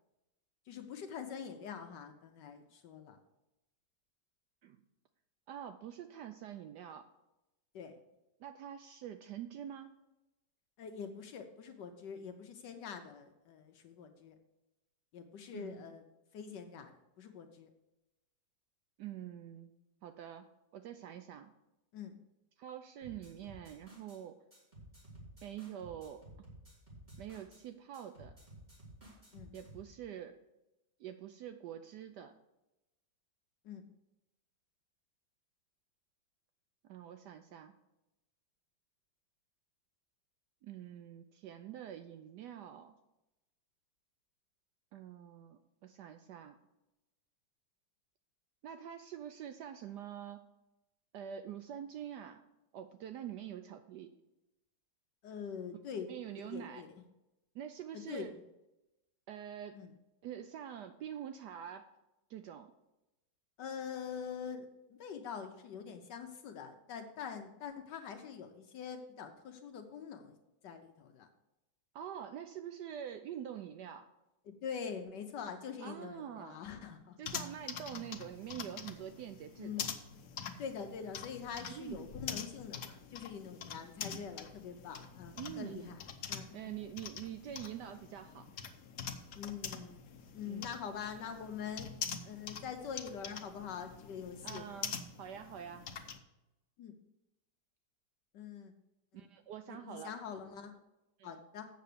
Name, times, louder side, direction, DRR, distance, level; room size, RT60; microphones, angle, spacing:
voice 1, 0.7-3.2 7.7-7.9 10.8-14.3 15.1-16.0 16.3-17.7 21.9-22.2 29.3-29.5 33.6-33.8 55.2-56.9 58.1-58.3 59.7-59.9 63.6-64.7 65.0-70.4 70.6-71.3 74.5-77.2 79.6-79.8 80.4-86.0 86.3-86.5 89.3-90.0 90.3-91.9 92.2-94.7 96.8-96.9 98.3-98.7 99.7-100.7 101.2-101.7, left 7 dB, 75° left, 5 dB, 1.3 m, -44 dB
voice 2, 5.5-7.1 8.4-9.9 15.5-15.9 19.0-19.7 20.0-21.5 22.6-24.4 25.4-26.5 27.2-28.3 29.5-30.4 31.0-32.3 36.9-37.7 40.6-42.9 44.9-46.5 48.6-50.4 51.1-52.4 52.7-54.1 56.1-56.8 57.5-58.3 59.3-59.8 60.2-61.9 62.3-62.7 71.9-74.1 75.8-76.6 77.2-79.9 81.7-82.1 85.3-85.9 86.5-88.5 90.4-90.7 94.4-95.9 99.1-100.1 101.2-101.4, right 10 dB, 70° right, 8 dB, 1.1 m, -46 dB
sound 1, 23.0-24.2 24.5-27.6 27.9-29.9, right 1 dB, 20° right, 4.1 m, -54 dB
sound 2, 77.2-96.2, left 6 dB, 60° left, 1.1 m, -45 dB
7.9 x 6.7 x 6.7 m, 0.95 s
omnidirectional pair, 2.0 m